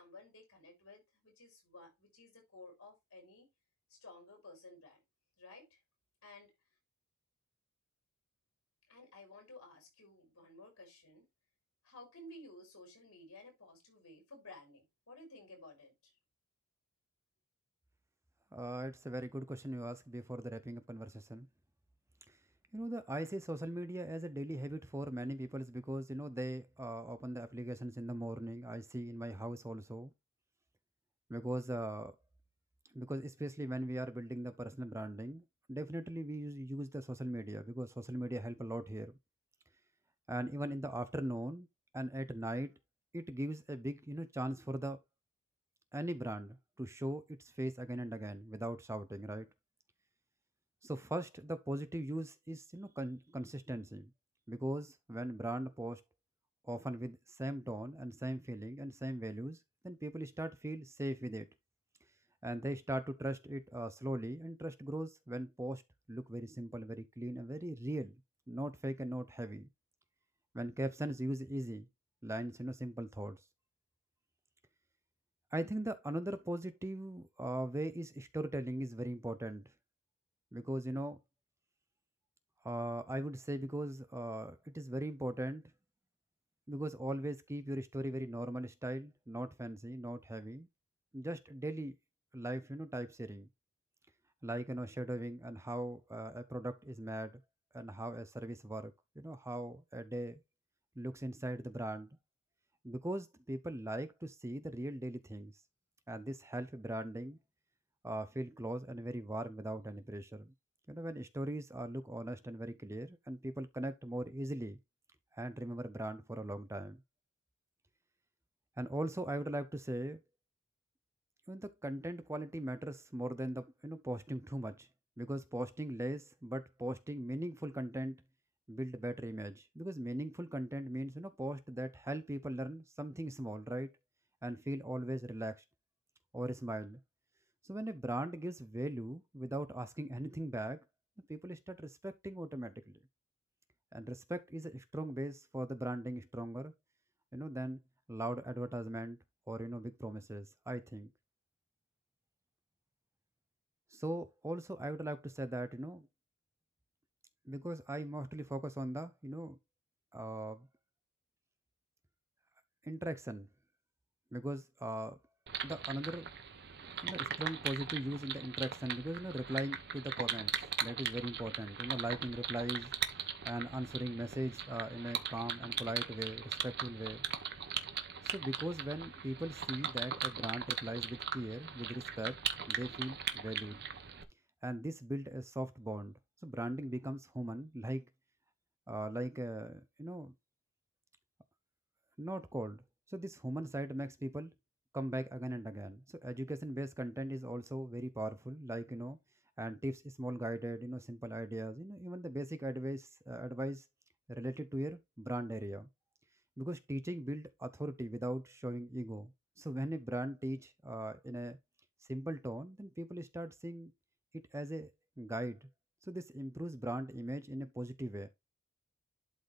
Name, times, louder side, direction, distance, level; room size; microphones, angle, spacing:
voice 1, 0.0-3.5 3.9-5.0 5.4-5.8 6.2-6.5 8.9-11.3 11.8-16.1, left 2 dB, 65° left, 6.1 m, -55 dB
voice 2, 18.5-21.5 22.3-22.4 22.7-30.1 31.3-32.2 32.9-39.1 40.3-41.7 41.9-42.7 43.1-45.0 45.9-49.5 50.8-54.1 54.5-56.0 56.6-61.5 62.4-65.8 66.1-68.2 68.5-69.7 70.5-71.9 72.2-73.4 75.5-79.6 80.5-81.2 82.6-85.7 86.7-90.7 91.1-91.9 92.3-93.5 94.4-97.4 97.7-100.4 101.0-102.1 102.8-105.5 106.1-107.4 108.0-110.5 110.9-114.8 115.3-117.0 118.8-120.2 121.5-124.9 125.2-128.2 128.7-133.9 134.4-135.6 136.3-137.0 137.6-140.8 141.3-143.0 143.9-146.7 147.3-147.8 148.1-149.2 149.5-151.1 153.9-156.1 157.5-159.6 160.1-160.7 162.8-163.5 164.3-165.2 165.6-166.3 166.8-172.9 173.4-177.2 178.2-182.4 182.7-183.8 184.6-186.1 186.4-188.1 188.9-190.3 192.2-192.8 193.1-194.5 194.9-199.2 199.6-203.8 204.3-205.9 206.6-209.3 209.6-211.6 212.1-213.9 214.5-214.9 215.2-215.6 216.0-218.3, right 1 dB, 10° right, 0.6 m, -40 dB
sound 1, 165.5-184.2, right 8 dB, 50° right, 1.0 m, -40 dB
11.5 x 4.0 x 3.4 m
head